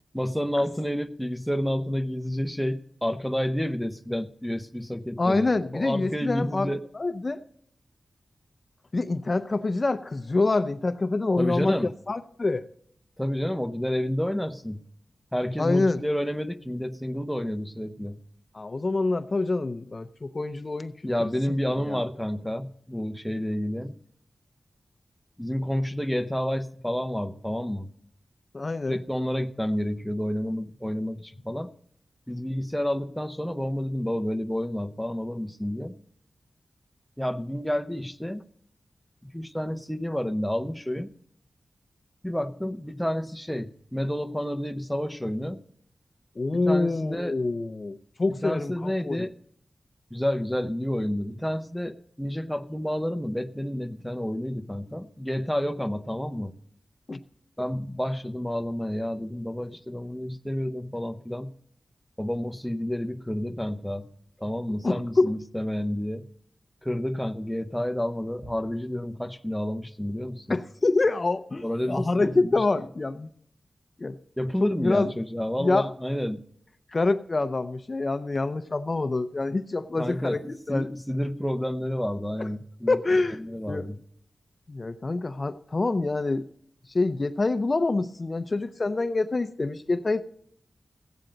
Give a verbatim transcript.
Masanın altına inip bilgisayarın altına gizlice şey arkadaydı ya bir de eskiden U S B soketleri. Aynen. Bir de O arkaya U S B'ler hem gizlice arkadaydı. Bir de internet kafeciler kızıyorlardı. İnternet kafeden oyun tabii almak canım. yasaktı. Tabii canım o gider evinde oynarsın. Herkes Aynen. multiplayer oynamadı ki millet single'da oynuyordu sürekli. Ha, o zamanlar tabii canım ben çok oyunculu oyun kültürü Ya benim bir sıfır anım ya. var kanka bu şeyle ilgili. Bizim komşuda G T A Vice falan vardı tamam mı? Aynen. Sürekli onlara gitmem gerekiyordu oynamak, oynamak için falan. Biz bilgisayar aldıktan sonra babama dedim baba böyle bir oyun var falan alır mısın diye. Ya bir gün geldi işte. iki üç tane C D var elinde almış oyun. Bir baktım bir tanesi şey Medal of Honor diye bir savaş oyunu. Bir tanesi de Oo, çok bir tanesi severim de kanka oyunu. neydi? Güzel güzel iyi oyundu. Bir tanesi de Ninja Kaplumbağaların mı? Batman'in de bir tane oyunuydu kanka. G T A yok ama tamam mı? Ben başladım ağlamaya. Ya dedim baba işte ben bunu istemiyordum falan filan. Babam o C D'leri bir kırdı kanka. Tamam mı? Sen misin istemeyen diye. Kırdı kanka. G T A'yı da almadı. Harbici diyorum kaç bin ağlamıştım biliyor musun? Ya, o- Orada ya nasıl harekete yapılmış? bak ya. Ya, Yapılır mı ya Biraz çocuğa? Valla ya aynen. garip bir adammış ya. Yani yanlış anlamadım. Yani hiç yapılacak Kanka hareketler. sinir, sinir problemleri vardı aynen. Sinir problemleri Ya, vardı. ya kanka ha- tamam yani şey G T A'yı bulamamışsın. Yani çocuk senden G T A istemiş. G T A'yı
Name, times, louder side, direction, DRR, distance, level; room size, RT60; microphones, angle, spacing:
voice 1, 0.1-6.8 11.4-11.9 13.2-14.8 15.3-18.2 21.0-23.9 25.4-27.9 28.9-31.7 32.3-36.0 37.2-38.4 39.2-41.1 42.2-45.6 46.5-47.4 48.3-49.3 50.1-56.5 57.6-61.5 62.2-64.1 64.4-66.3 66.8-70.6 71.6-72.5 74.4-76.4 80.0-80.4 80.7-83.0 83.4-84.0, equal, 5° left, 7 dB, 0.7 m, -30 dB
voice 2, 5.2-7.4 8.9-11.8 12.1-12.7 15.6-16.0 18.5-20.9 21.9-22.0 28.5-29.0 46.4-49.2 57.1-57.2 64.8-65.3 70.5-73.3 74.0-74.2 74.6-75.1 75.6-75.9 76.9-80.9 82.4-82.5 82.9-83.4 83.7-83.9 84.7-86.5 86.9-90.2, left 3 dB, 40° left, 10 dB, 0.6 m, -26 dB
16.0 x 8.9 x 3.9 m, 0.66 s
wide cardioid pair, 85°, 0 cm